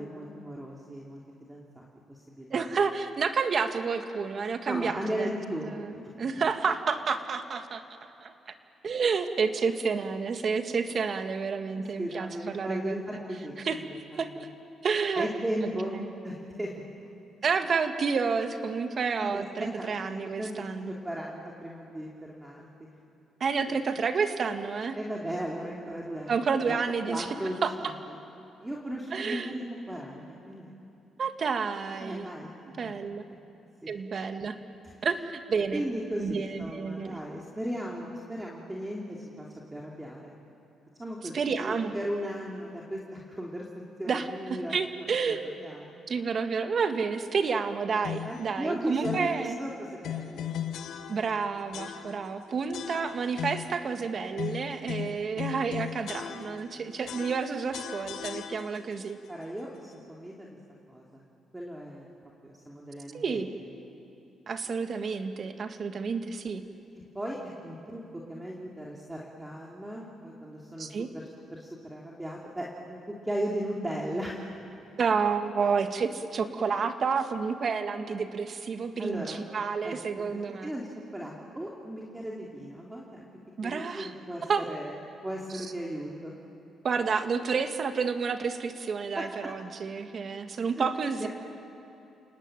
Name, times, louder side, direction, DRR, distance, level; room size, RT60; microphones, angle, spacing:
voice 1, 0.0-2.7 4.6-5.7 12.0-14.4 15.1-15.9 16.2-16.7 19.2-20.0 20.4-22.9 24.9-26.8 27.1-27.5 28.6-30.7 32.0-32.6 33.8-33.9 34.8-35.0 35.7-40.3 41.0-43.7 44.0-44.8 45.3-46.0 48.2-50.5 59.3-60.5 60.9-61.2 61.5-62.1 62.4-63.5 67.1-74.4 79.0-79.4 79.8-80.3 80.6-84.9 85.2-86.4 89.2-89.5 90.7-90.8 91.2-91.3, equal, 10° right, -3 dB, 3.2 m, -37 dB
voice 2, 2.5-5.3 5.7-8.3 8.8-13.0 13.6-14.5 14.8-15.3 15.6-15.7 16.0-16.1 17.4-20.9 23.4-25.0 26.3-27.3 27.6-27.9 29.1-29.5 31.2-32.3 32.8-33.2 33.9-34.6 35.0-35.8 36.2-37.2 41.3-41.9 44.1-45.4 46.1-49.6 51.1-59.2 63.1-63.5 64.5-66.6 70.8-71.1 75.0-80.7 83.6-84.1 84.4-84.7 86.8-91.3, right 5 dB, 50° right, 7 dB, 1.9 m, -30 dB
sound 1, 48.0-48.5 49.0-49.4 50.0-51.4 51.7-52.4 52.7-53.8 54.4-56.8 57.1-58.9, left 9 dB, 80° left, 1.7 m, -37 dB
29.5 x 19.0 x 9.2 m, 2.8 s
cardioid pair, 90°, 0 cm